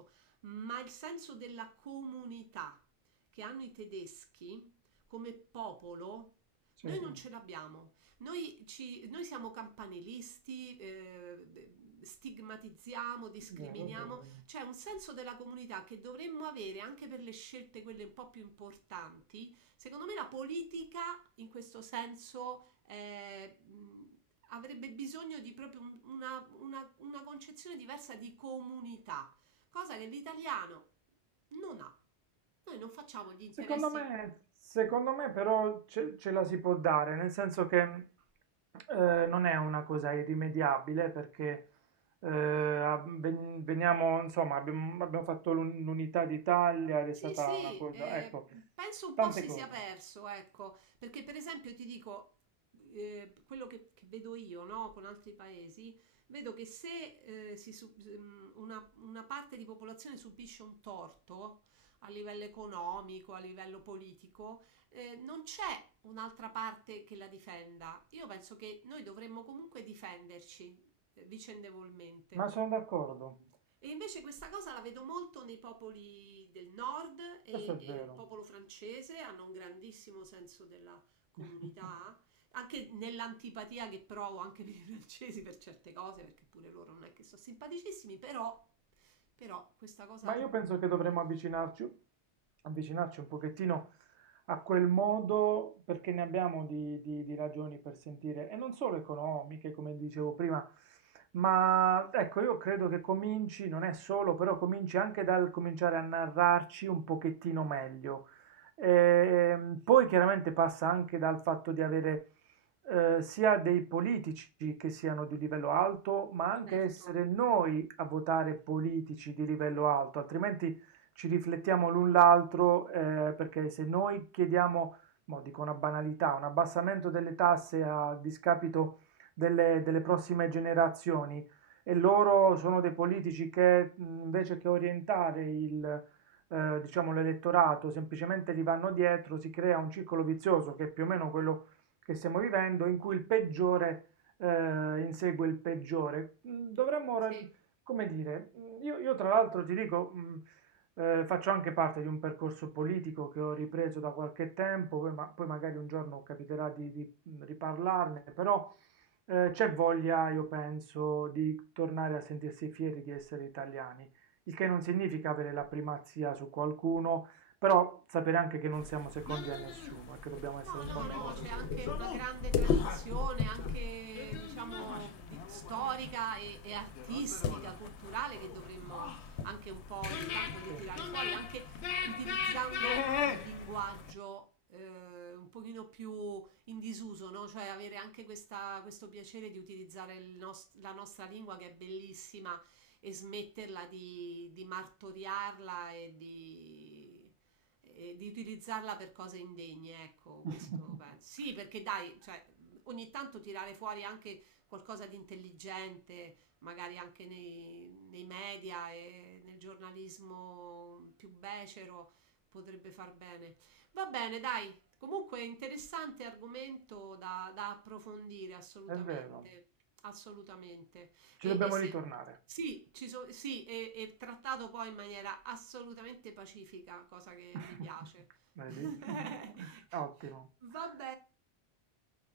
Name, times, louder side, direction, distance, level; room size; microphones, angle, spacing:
voice 1, 0.0-2.8 3.3-4.7 5.1-6.3 6.8-24.2 24.4-29.4 29.7-30.9 31.5-32.0 32.7-34.0 34.8-35.0 47.2-52.3 52.7-70.9 71.2-72.4 73.8-81.0 81.4-82.2 82.5-88.6 89.0-90.5 116.6-117.2 147.3-147.5 170.6-197.3 197.8-219.6 220.0-221.9 222.5-228.3 228.7-230.3 230.6-231.2, right 6 dB, 50° right, 0.5 m, -44 dB
voice 2, 13.6-14.1 33.7-34.3 34.7-38.0 38.9-41.6 42.2-48.4 49.2-49.6 72.3-73.3 77.5-78.2 81.4-81.5 90.2-91.9 92.6-93.9 94.5-100.7 101.3-112.2 112.8-120.8 121.2-125.0 125.3-128.9 129.4-131.4 131.9-136.1 136.5-141.6 142.1-144.0 144.4-147.5 147.9-150.4 151.0-158.7 159.3-164.1 164.5-167.3 167.6-171.7 180.7-180.8 200.4-200.8 218.9-219.5 221.4-222.3 227.5-227.9 228.6-228.9 229.6-229.7 229.9-230.5, right 8 dB, 85° right, 0.8 m, -31 dB
sound 1, 168.7-184.1, left 6 dB, 85° left, 0.9 m, -37 dB
5.5 x 2.3 x 3.3 m
omnidirectional pair, 1.1 m